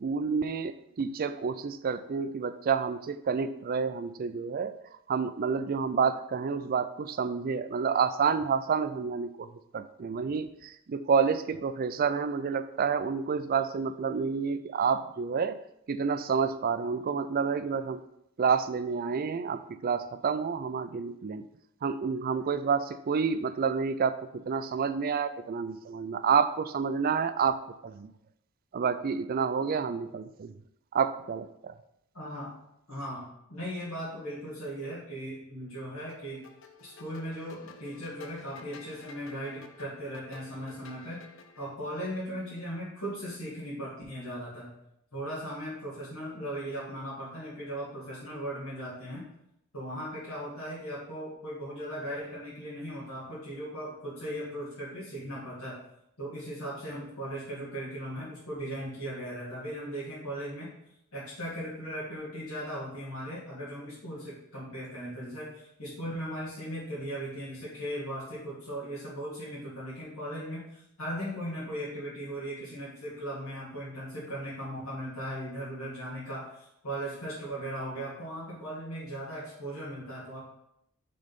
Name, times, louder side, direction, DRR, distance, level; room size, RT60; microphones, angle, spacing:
voice 1, 0.0-4.8 5.1-9.5 9.7-15.6 15.9-18.0 18.4-21.4 21.8-28.1 28.7-30.5 30.9-31.8, right 6 dB, 45° right, 12 dB, 0.4 m, -29 dB
voice 2, 32.1-32.5 32.9-36.4 36.8-41.2 41.6-44.7 45.1-49.2 49.7-55.8 56.2-60.7 61.1-80.4, equal, 85° left, -9 dB, 2.3 m, -38 dB
Kim Melody, 36.1-41.7, left 4 dB, 65° left, 0.6 m, -51 dB
5.2 x 3.9 x 5.3 m, 0.79 s
head